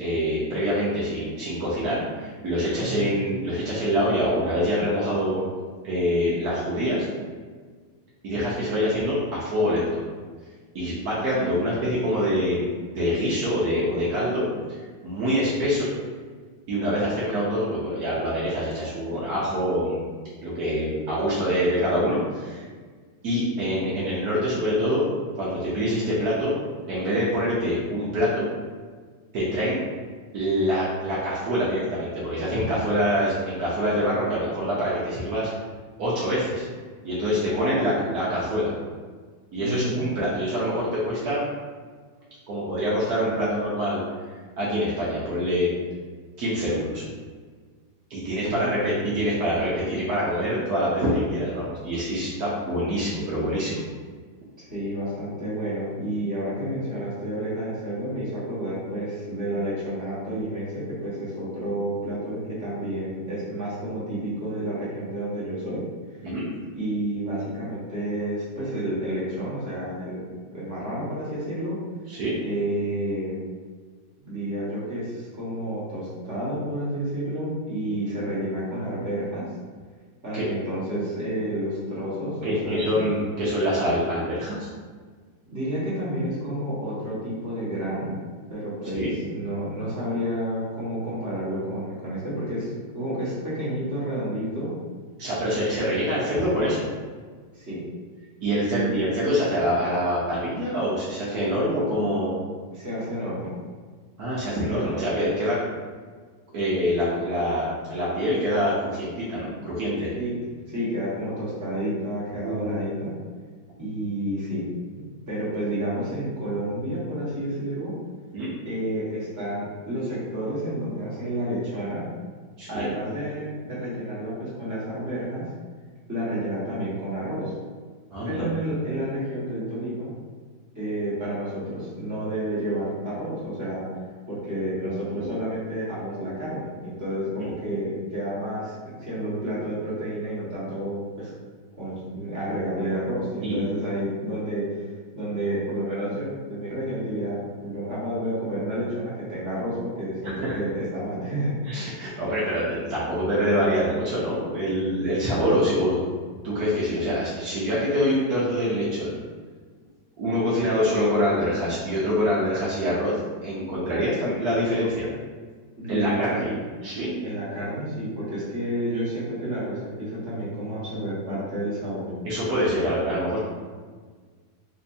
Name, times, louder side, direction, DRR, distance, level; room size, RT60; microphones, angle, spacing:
voice 1, 0.0-5.4 5.8-7.1 8.2-10.0 10.7-14.5 15.0-15.9 16.7-20.0 20.4-22.6 23.2-26.6 26.9-28.5 29.3-29.8 30.3-35.5 36.0-36.7 37.0-38.7 39.5-41.4 42.5-44.0 44.6-45.7 46.4-47.0 48.1-53.8 66.2-66.5 72.1-72.4 80.3-80.4 82.4-84.7 88.9-89.2 95.2-96.8 98.4-102.4 104.2-105.6 106.5-110.1 112.3-112.7 118.3-118.5 122.6-122.9 128.1-128.5 137.4-137.5 143.4-143.5 150.2-150.6 151.7-156.0 156.4-159.2 160.2-165.1 165.9-166.5 166.8-167.1 172.2-173.4, equal, 65° right, -7 dB, 1.1 m, -25 dB
voice 2, 2.8-3.1 37.5-37.8 39.6-40.0 48.4-48.9 54.6-65.8 66.7-70.2 70.5-71.8 72.4-73.3 74.2-79.4 80.2-83.0 85.5-88.1 88.5-94.7 95.8-95.9 97.5-97.8 98.4-99.0 102.7-103.5 110.2-110.3 110.7-113.1 113.8-114.6 114.9-117.9 118.6-122.0 122.7-125.5 126.1-127.5 128.2-130.1 130.7-133.9 134.3-138.7 139.0-141.3 141.8-151.5 165.8-166.6 167.2-172.1, right 1 dB, 10° right, -10 dB, 1.1 m, -30 dB
4.2 x 2.7 x 2.6 m, 1.5 s
omnidirectional pair, 1.9 m